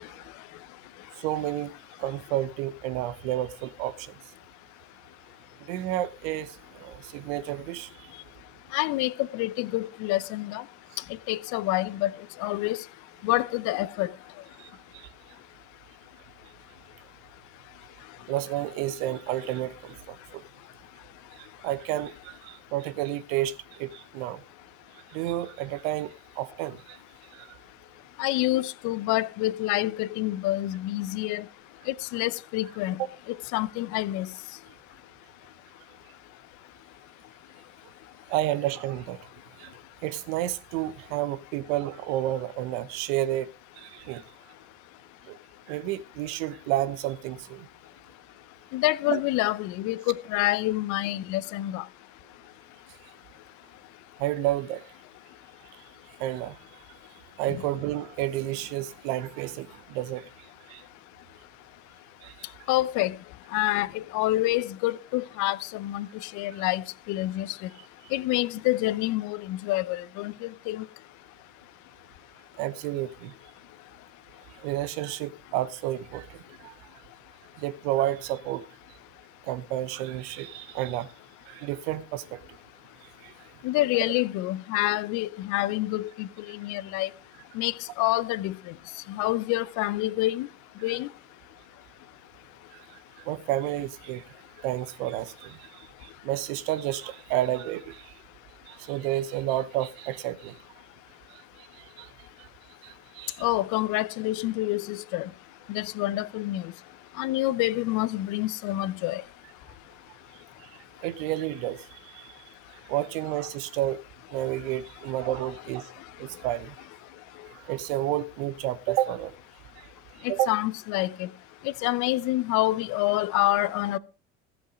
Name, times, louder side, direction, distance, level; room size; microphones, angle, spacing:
voice 1, 1.2-1.7 2.0-4.1 5.6-8.1 10.9-11.0 14.6-15.1 18.3-20.4 21.4-24.4 25.1-27.0 27.3-27.6 38.3-39.2 39.6-39.7 40.0-43.5 43.8-44.2 45.3-45.4 45.7-47.7 49.1-49.2 54.2-54.8 56.2-56.6 57.4-60.3 60.7-60.8 62.2-62.5 72.6-73.3 74.6-76.7 77.6-78.7 79.4-81.1 81.5-82.4 83.2-83.3 92.7-92.9 93.2-94.2 94.6-98.1 98.7-100.6 101.3-102.1 102.4-102.5 102.8-103.5 110.6-110.7 111.0-112.4 112.9-114.0 114.3-115.9 116.2-116.7 117.5-119.3 119.8-119.9 120.3-120.5, right 14 dB, 75° right, 1.0 m, -31 dB
voice 2, 8.7-10.6 11.3-12.1 12.4-12.8 13.2-14.1 28.2-31.4 31.9-33.0 33.3-34.3 48.7-51.8 62.7-63.1 63.5-67.6 68.1-70.9 83.6-87.1 87.5-88.6 89.1-90.5 90.8-91.1 103.4-105.3 105.7-106.7 107.2-109.2 120.2-121.3 121.6-124.0, left 17 dB, 65° left, 0.8 m, -27 dB
15.0 x 7.7 x 5.1 m
hypercardioid pair, 75°, 32 cm